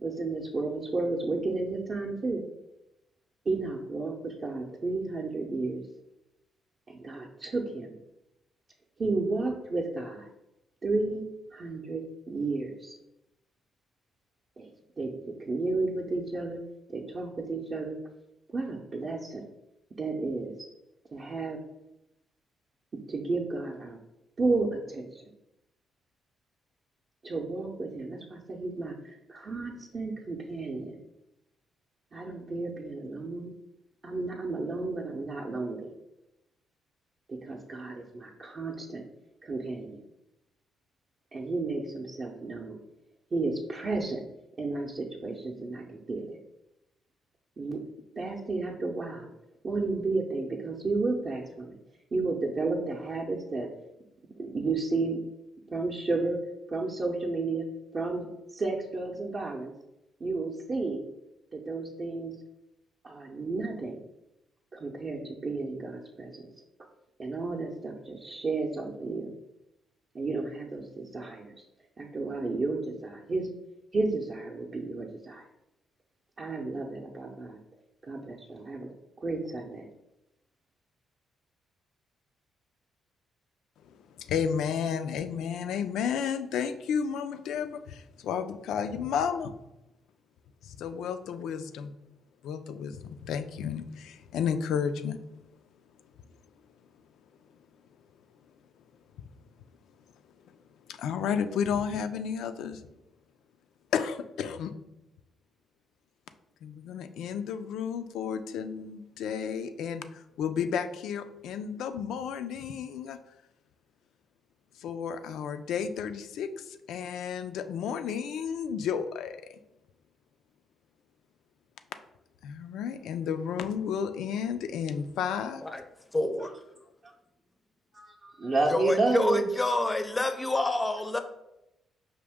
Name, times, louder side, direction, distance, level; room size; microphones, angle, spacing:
voice 1, 0.0-2.4 3.5-5.8 6.9-8.0 9.0-10.3 10.8-11.2 11.5-13.0 14.6-14.7 15.0-16.6 16.9-18.0 18.5-19.5 20.0-20.7 21.1-21.6 23.1-24.0 24.4-25.2 27.2-31.0 32.1-33.5 34.0-35.9 37.3-39.1 39.4-40.0 41.3-42.8 43.3-44.2 44.6-46.4 47.6-47.8 48.2-49.3 49.6-51.7 52.1-53.7 54.4-55.2 55.7-56.4 56.7-57.7 57.9-58.3 58.5-59.7 60.2-61.0 61.5-62.3 63.0-64.0 64.7-66.4 67.2-69.3 70.1-71.5 72.0-73.5 73.9-75.4 76.4-77.6 78.1-79.9 128.0-128.1 128.4-129.7, right 3 dB, 40° right, 0.6 m, -32 dB
voice 2, 84.2-89.5 90.6-91.9 92.4-95.2 100.9-102.8 103.9-104.7 106.6-113.2 114.8-119.4 122.4-125.6, left 7 dB, 80° left, 0.3 m, -32 dB
voice 3, 126.1-126.5 128.7-131.2, left 2 dB, 15° left, 0.5 m, -28 dB
4.9 x 2.5 x 3.5 m
cardioid pair, 90°, 0 cm